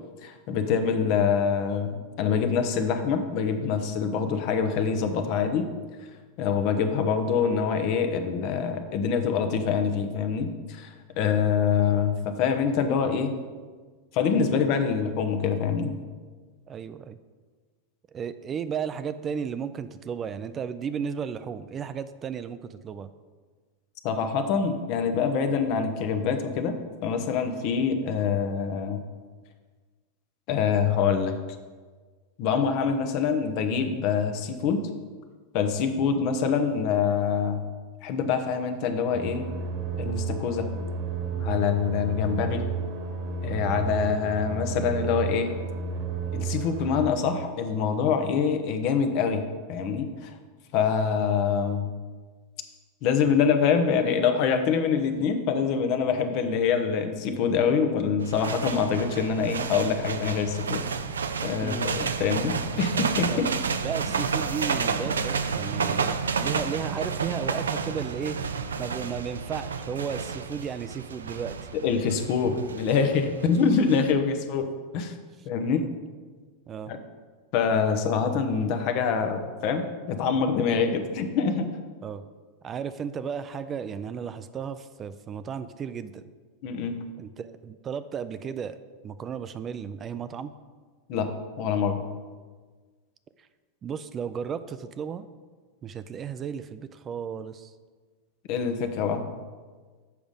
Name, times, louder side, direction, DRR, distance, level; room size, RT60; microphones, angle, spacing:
voice 1, 0.2-5.7 6.4-13.3 14.1-15.9 24.0-29.0 30.5-31.4 32.4-34.8 35.5-37.6 38.0-39.5 40.0-40.7 41.4-42.7 43.4-45.6 46.3-50.3 50.7-51.9 53.0-60.8 61.4-63.5 71.8-75.1 75.5-75.8 76.9-77.0 77.5-81.7 86.6-87.1 91.1-92.0 98.5-99.2, left 6 dB, 55° left, 8 dB, 0.9 m, -25 dB
voice 2, 16.7-17.2 18.1-23.1 61.6-61.9 63.3-63.5 63.8-71.7 73.4-73.6 74.0-74.2 75.6-75.9 76.7-76.9 82.0-82.2 82.6-86.3 87.2-88.8 89.0-90.5 93.8-95.3 95.8-97.7, right 7 dB, 30° right, 12 dB, 0.4 m, -34 dB
sound 1, 39.1-47.1, right 5 dB, 55° right, 1.3 m, -32 dB
sound 2, 58.2-74.1, right 5 dB, 90° right, 0.4 m, -31 dB
7.0 x 5.0 x 5.3 m, 1.4 s
hypercardioid pair, 100°, 0 cm